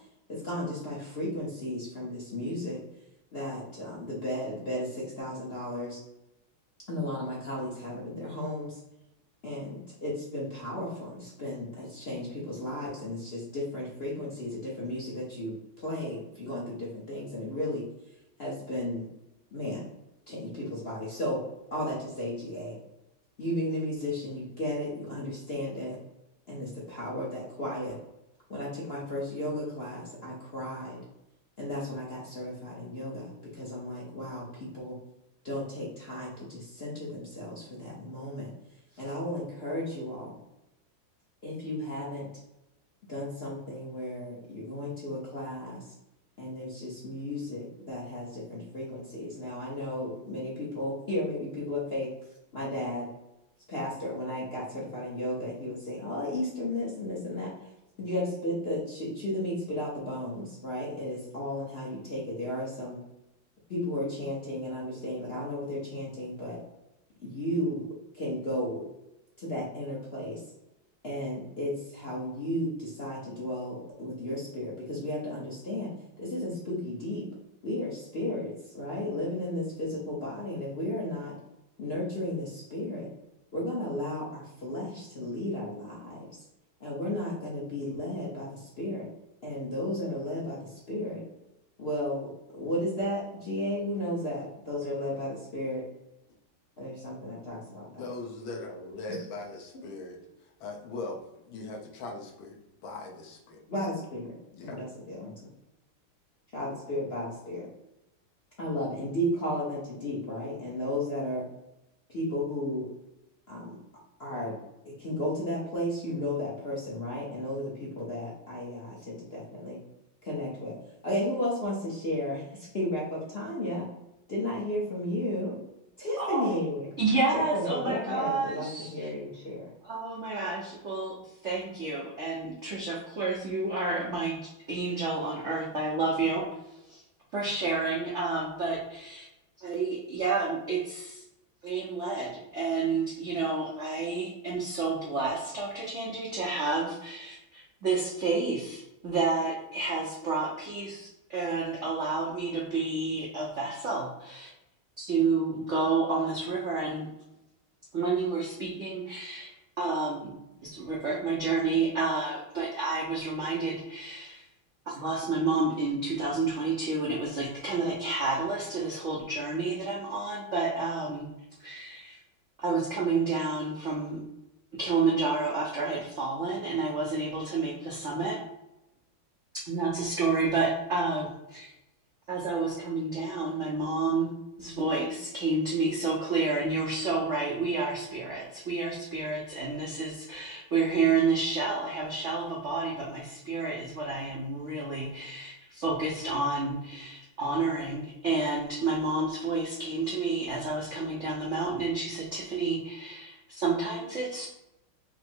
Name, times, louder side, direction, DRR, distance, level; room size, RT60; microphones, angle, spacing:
voice 1, 0.3-2.8 3.3-6.0 6.9-8.8 9.4-17.8 18.4-19.0 19.5-19.9 20.3-21.4 21.7-22.8 23.4-26.0 26.5-28.0 28.5-31.0 31.6-34.9 35.4-38.5 38.9-40.3 41.4-42.4 43.1-45.9 46.4-52.1 52.5-53.1 53.7-57.7 58.0-63.0 63.7-66.6 67.2-67.9 68.1-68.9 69.4-70.4 71.0-75.9 76.2-77.3 77.6-81.3 81.8-83.1 83.5-86.4 86.8-89.1 89.4-91.2 91.8-95.8 96.8-98.1 103.7-105.3 106.5-107.7 108.6-111.4 112.1-112.9 113.5-113.8 114.2-119.8 120.2-120.8 121.0-123.9 124.3-125.6 126.0-126.9 127.3-129.7, left 1 dB, 50° left, -5 dB, 0.7 m, -34 dB
voice 2, 97.9-101.2 101.4-103.6 104.5-104.8, left 2 dB, 75° left, 0 dB, 1.5 m, -40 dB
voice 3, 127.0-129.1 129.8-131.2 131.4-136.5 136.9-137.0 137.3-139.3 139.6-141.2 141.6-154.5 155.0-157.1 157.9-159.5 159.8-160.3 160.6-164.4 164.9-171.3 171.6-172.2 172.6-174.2 174.7-178.4 179.7-181.7 182.3-184.3 184.6-204.5, right 3 dB, 65° right, -4 dB, 0.7 m, -30 dB
4.4 x 2.1 x 4.3 m, 0.90 s
omnidirectional pair, 2.3 m